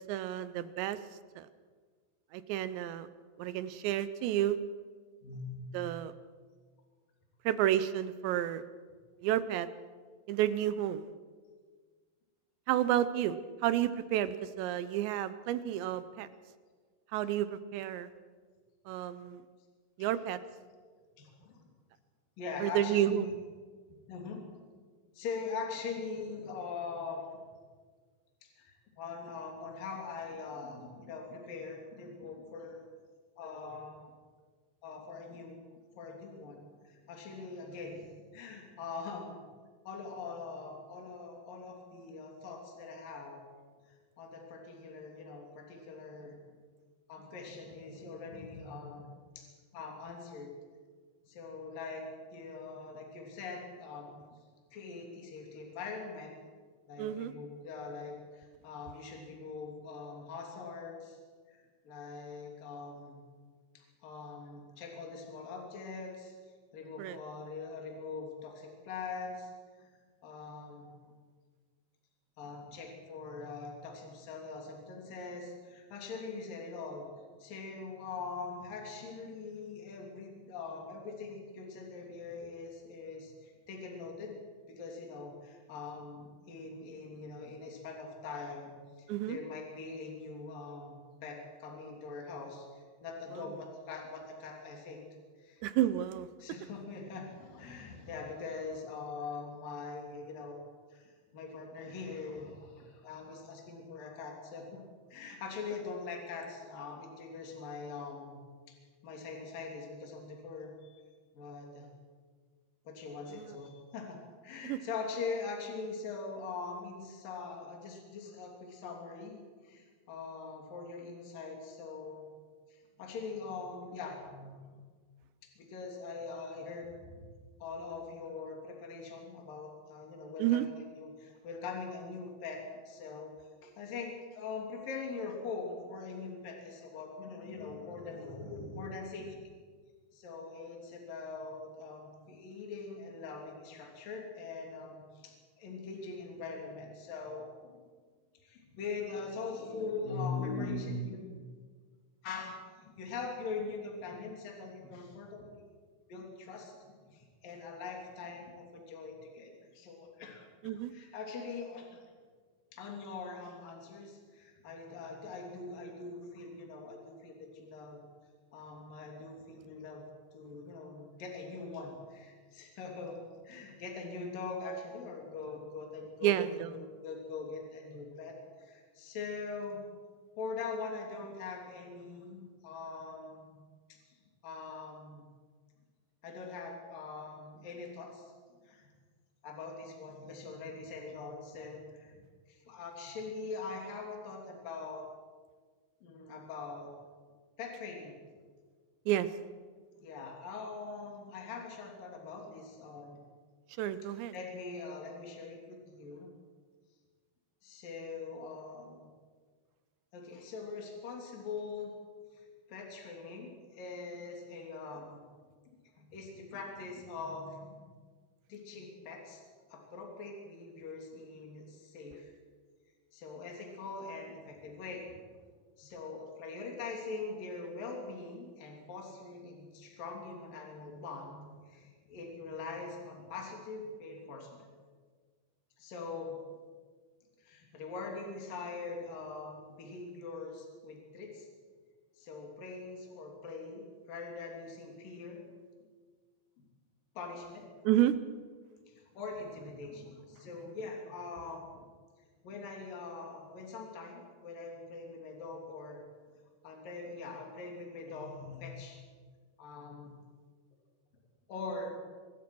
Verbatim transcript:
uh, the best uh, I can uh, what I can share to you the preparation for your pet in their new home. How about you? How do you prepare? Because uh, you have plenty of pets. How do you prepare um, your pets Yeah, for their new home? actually, mhm. So actually, um, on um, on how I um, you know prepare the home for um uh, for a new for a new one. Actually, again, um, all all all of- all of the uh, thoughts that I have on that particular you know particular um question is already um um answered. So like you uh, like you've said, um, create a safety environment. Like Mm-hmm. remove uh, like um, you should remove um, hazards. Like um, um, check all the small objects. Remove Correct. uh, re- uh, remove toxic plants. Um, um, check for uh, toxic su- uh, substances. Actually, you said it all. So um, actually, every um, everything that you said earlier is is taken noted because you know um, in in you know in a span of time there Mm-hmm. might be a new um, pet coming into our house. Not a dog, Wow. but a cat. But a cat, I think. Wow. So yeah, yeah, because uh, my you know my partner here um, is asking for a cat. So actually, I don't like cats. Um, it triggers my um my sinusitis because of the fur. But but she wants it, so Mm. so actually actually so um it's uh just just a quick summary uh for your insights. So actually um yeah, because I uh, I heard all of your preparation about uh, you know welcoming Mm-hmm. a new welcoming a new pet. So I think um, preparing your home for a new pet is about you know you know more than more than safety. So it's about um, creating and loving structured and um, engaging environment. So with uh, thoughtful uh, preparation, you you help your new companion settle in comfortably, build trust, and a lifetime of a joy together. So Mm-hmm. actually, on your um answers, I, I I do I do feel you know I do feel that you love um I do feel you love to you know get a new one. So get a new dog actually, or go go to, go Yeah, get a dog. new go, go get a new pet. So for that one, I don't have any um um I don't have um any thoughts about this one because you already said it all. So actually, I have a thought about mm, about pet training. Yes. Yeah. Um, I have a short thought about this. Um, Sure, go ahead. let me uh, let me share it with you. So um, okay. So responsible pet training is a um is the practice of teaching pets appropriate behaviors in safe, so ethical and effective way. So, prioritizing their well being and fostering a strong human animal bond, it relies on positive reinforcement. So, rewarding desired um, behaviors with treats, so praise or play, rather than using fear, punishment, Mm-hmm. or intimidation. So, yeah, um, when I, uh, when sometime when I'm playing with my dog or I'm playing, yeah, I'm playing with my dog, fetch, um, or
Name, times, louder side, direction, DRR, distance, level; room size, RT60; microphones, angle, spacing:
voice 1, 0.1-1.0 1.4-1.5 2.3-3.1 3.4-4.6 5.7-6.1 7.5-8.6 9.2-9.7 10.3-11.1 12.7-13.4 13.6-16.3 17.1-18.1 18.9-19.4 20.0-20.4 22.6-23.3 57.0-57.3 67.0-67.2 89.1-89.4 95.6-96.3 113.3-113.6 114.6-114.8 130.4-130.7 160.6-160.9 176.2-176.7 199.1-199.3 203.8-204.4 247.8-248.1, right 12 dB, 80° right, 14 dB, 2.8 m, -30 dB
voice 2, 5.2-5.6 20.0-20.1 21.2-21.6 22.4-23.3 24.1-24.4 25.1-27.2 28.4-32.8 33.4-34.1 34.8-35.6 36.0-39.4 39.9-43.4 43.9-46.4 47.1-49.0 49.4-49.5 49.7-50.5 51.3-52.1 52.3-54.2 54.7-56.3 56.9-61.2 61.5-63.2 63.7-66.4 66.7-69.5 69.8-69.9 70.2-70.9 72.4-77.1 77.4-84.3 84.7-95.0 95.4-95.6 96.4-100.6 100.9-104.8 105.1-108.4 108.7-108.8 109.0-111.0 111.3-111.9 112.9-122.2 122.7-124.8 125.7-127.3 127.6-133.3 133.6-139.4 140.1-147.8 148.4-151.2 152.2-155.6 156.1-156.8 157.1-162.0 162.7-168.1 168.5-170.1 170.3-173.2 173.4-179.8 180.4-183.5 183.9-184.0 184.4-185.3 186.2-188.3 188.6-188.9 189.4-192.2 192.5-195.0 196.0-196.9 197.6-198.2 200.0-203.2 204.3-206.3 207.6-209.0 210.1-211.9 212.3-215.2 216.0-217.8 218.5-219.4 219.7-222.3 223.1-225.2 225.8-234.7 235.8-236.4 237.4-241.5 242.2-245.4 246.6-246.7 247.2-247.7 248.9-251.7 252.4-256.0 256.6-259.0 259.6-260.2 261.5-262.0, left 4 dB, 50° left, 1 dB, 4.4 m, -42 dB
25.5 x 20.0 x 6.1 m, 1.6 s
omnidirectional pair, 5.4 m